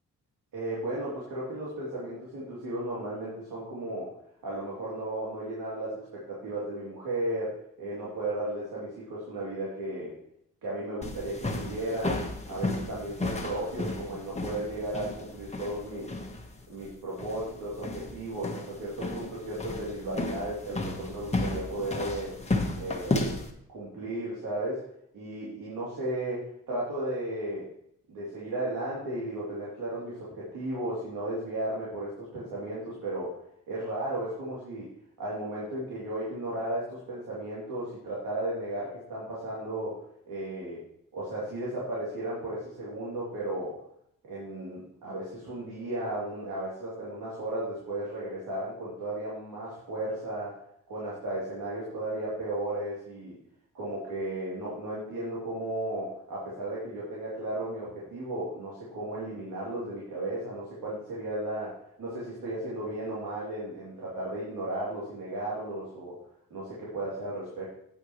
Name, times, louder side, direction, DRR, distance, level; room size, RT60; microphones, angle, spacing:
voice 1, 0.5-4.1 4.4-10.1 10.6-16.1 16.7-22.3 22.8-23.4 23.7-24.8 25.1-27.7 28.1-33.3 33.7-34.9 35.2-39.9 40.3-40.8 41.1-43.7 44.3-50.5 50.9-53.3 53.7-66.2 66.5-67.7, right 1 dB, 90° right, -7 dB, 2.9 m, -35 dB
sound 1, 11.0-23.5, left 2 dB, 20° left, 1.2 m, -34 dB
9.1 x 8.5 x 3.0 m, 0.73 s
wide cardioid pair, 120°, 33 cm